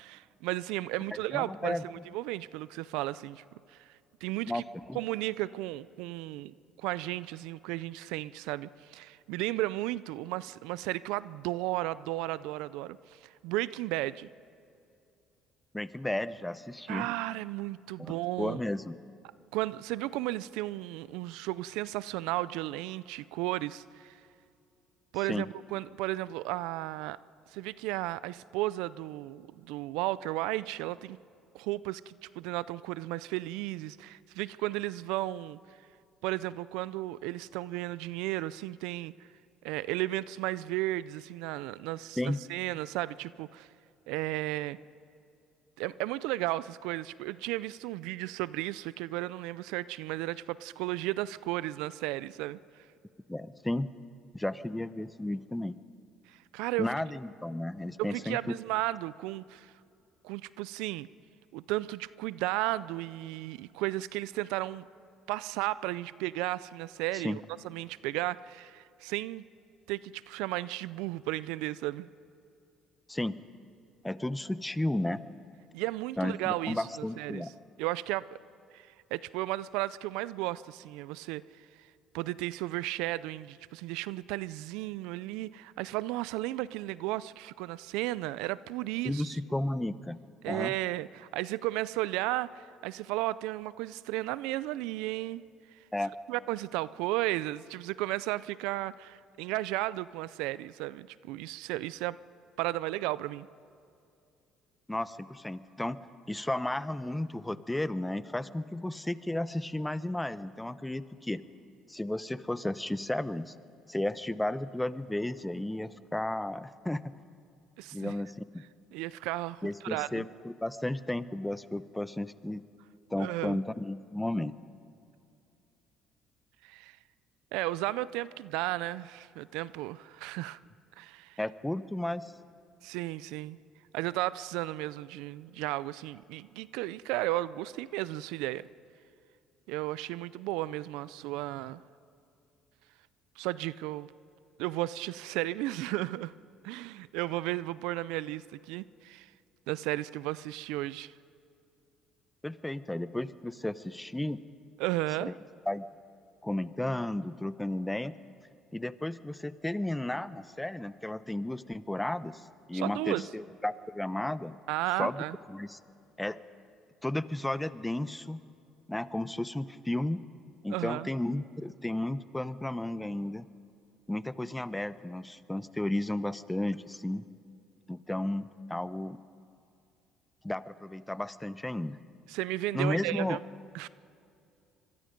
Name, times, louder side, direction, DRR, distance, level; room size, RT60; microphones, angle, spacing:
voice 1, 0.0-3.9 4.2-4.6 4.9-14.3 16.9-18.6 19.5-24.2 25.1-27.2 27.5-31.2 31.5-35.6 36.2-39.1 39.6-43.7 44.1-44.8 45.8-52.8 56.3-56.9 58.0-59.7 60.2-61.1 61.5-64.9 65.3-69.4 69.9-72.1 75.7-77.4 77.8-78.3 78.7-81.4 82.1-89.4 90.4-95.4 96.3-102.2 102.6-103.5 117.8-118.1 118.9-120.3 123.2-123.6 126.6-127.0 127.5-130.6 131.0-131.4 132.8-133.6 133.9-138.7 139.7-141.8 143.4-144.1 144.6-146.3 146.6-149.3 149.7-151.1 154.8-155.3 162.7-163.2 164.7-165.4 170.7-171.1 182.3-183.4 183.7-183.9, right 17 dB, 85° right, 19 dB, 0.4 m, -34 dB
voice 2, 1.1-1.8 4.5-4.6 4.9-5.0 15.7-17.1 18.0-19.0 25.3-25.5 42.2-42.4 53.3-53.9 54.3-55.8 56.8-58.4 67.1-67.4 73.1-73.4 74.0-75.2 76.2-77.5 89.0-90.2 90.5-90.7 95.9-96.1 104.9-106.0 106.3-111.4 111.9-113.5 113.9-117.0 117.9-118.6 119.6-122.6 123.1-124.5 131.4-132.3 152.4-154.4 155.2-155.3 155.7-155.8 156.4-158.2 158.7-162.3 162.7-164.5 165.0-165.2 165.5-165.8 166.2-166.4 167.0-168.4 168.9-170.2 170.6-173.5 174.1-177.2 177.9-179.2 180.4-182.0 182.7-183.4, left 1 dB, 10° left, 14 dB, 0.8 m, -33 dB
25.0 x 21.5 x 5.2 m, 2.5 s
supercardioid pair, 75°, 0 cm